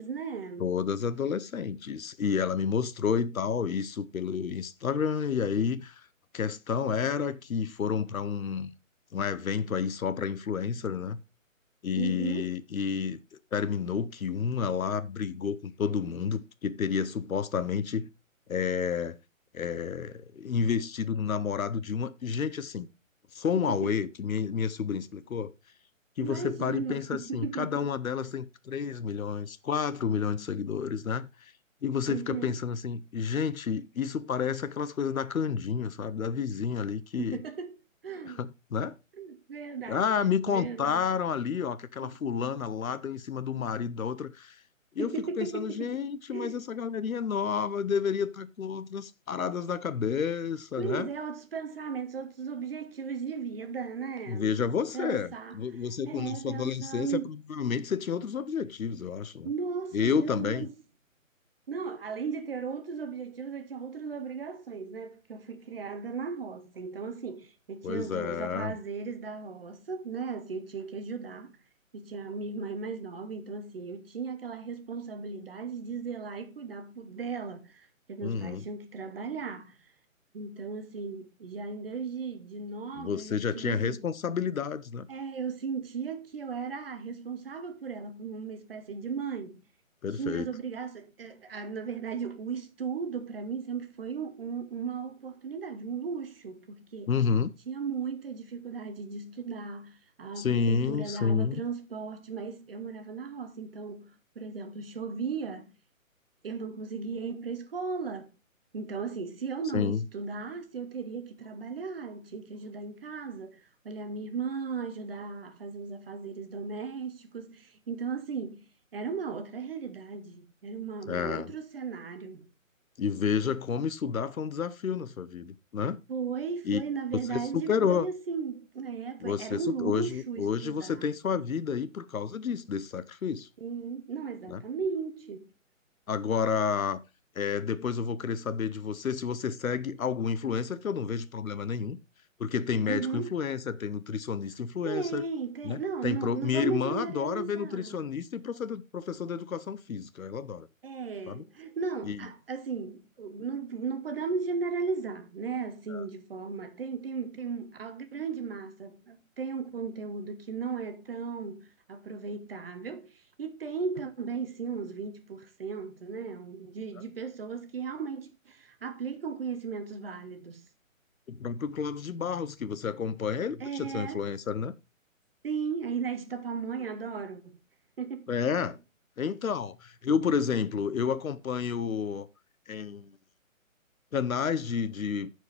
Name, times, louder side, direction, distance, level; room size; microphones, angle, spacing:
voice 1, 0.0-0.7 12.0-12.5 23.6-24.0 26.2-28.3 32.1-32.6 37.2-37.8 38.0-38.4 39.2-41.0 42.0-42.1 45.0-46.0 46.3-46.6 50.8-54.5 54.9-55.5 56.0-57.3 59.4-60.7 61.7-71.6 71.9-79.8 80.3-84.0 85.1-89.6 90.2-97.1 97.7-105.7 106.4-108.3 108.7-118.6 118.9-122.5 126.1-131.1 133.6-135.5 142.9-143.4 144.8-148.0 150.8-163.1 163.4-170.7 173.6-174.2 175.4-177.6 178.0-178.7, right 5 dB, 45° right, 1.0 m, -36 dB
voice 2, 0.6-6.0 6.3-8.7 9.1-11.2 11.8-13.2 13.5-18.1 18.5-19.2 19.5-22.9 23.3-25.5 26.2-31.5 31.8-37.4 38.2-39.0 39.9-44.6 44.9-51.1 54.3-59.5 59.9-60.7 67.8-68.8 78.2-78.6 83.0-85.1 90.0-90.5 97.1-97.5 100.4-101.6 109.7-110.0 121.1-121.5 123.0-126.0 126.7-126.8 127.3-128.1 129.2-133.5 134.5-134.6 136.1-137.0 137.4-142.0 142.4-145.2 145.6-150.7 151.3-151.5 152.0-152.3 155.9-156.0 171.3-174.7 178.3-178.8 179.2-182.3 182.7-183.1 184.1-185.3, left 6 dB, 80° left, 0.8 m, -30 dB
14.0 x 4.7 x 3.3 m
hypercardioid pair, 160°, 41 cm